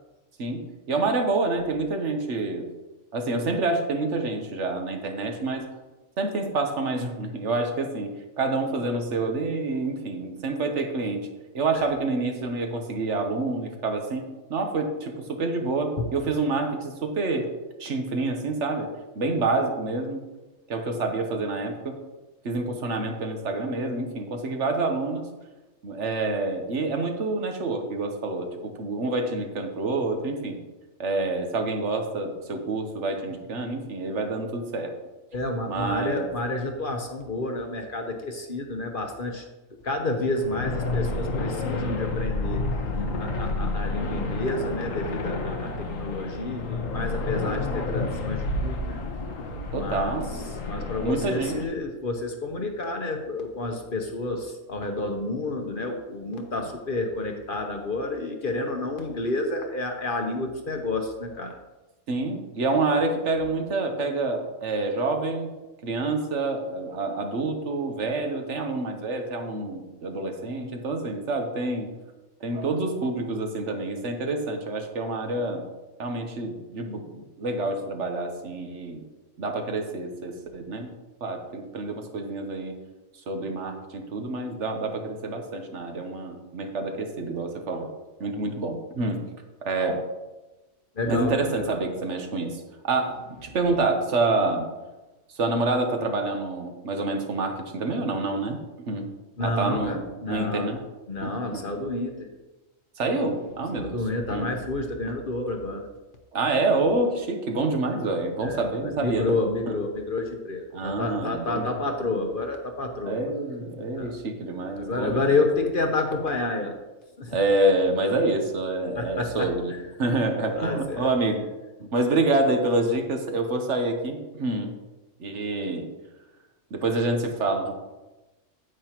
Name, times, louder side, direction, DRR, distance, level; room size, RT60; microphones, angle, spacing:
voice 1, 0.4-2.7 3.1-5.6 6.2-8.1 8.4-17.5 17.8-18.9 19.2-20.2 20.7-22.0 22.4-25.3 25.8-30.6 31.0-34.9 35.7-36.3 49.7-50.3 50.8-51.6 62.1-65.5 65.8-71.9 72.4-75.6 76.0-79.0 79.4-80.9 81.2-82.8 83.3-87.9 88.2-89.2 89.6-90.0 91.0-94.7 95.3-98.6 98.9-99.1 99.4-100.8 101.2-101.6 103.0-104.0 104.3-104.5 106.3-109.4 109.7-109.8 110.7-111.8 113.1-115.3 117.3-119.7 120.0-121.4 121.9-124.7 125.2-125.9 126.7-127.7, right 2 dB, 65° right, 4 dB, 1.3 m, -27 dB
voice 2, 35.3-39.4 39.8-42.6 43.2-49.0 49.7-50.2 50.7-61.6 91.0-91.7 99.4-100.7 101.1-102.3 103.8-105.9 108.4-113.2 113.9-114.2 114.7-116.8 117.2-117.4 118.9-119.8 120.6-121.1, left 2 dB, 45° left, 3 dB, 1.0 m, -30 dB
sound 1, 40.3-51.6, left 2 dB, 85° left, 1.4 m, -30 dB
9.7 x 8.5 x 3.0 m, 1.1 s
omnidirectional pair, 1.3 m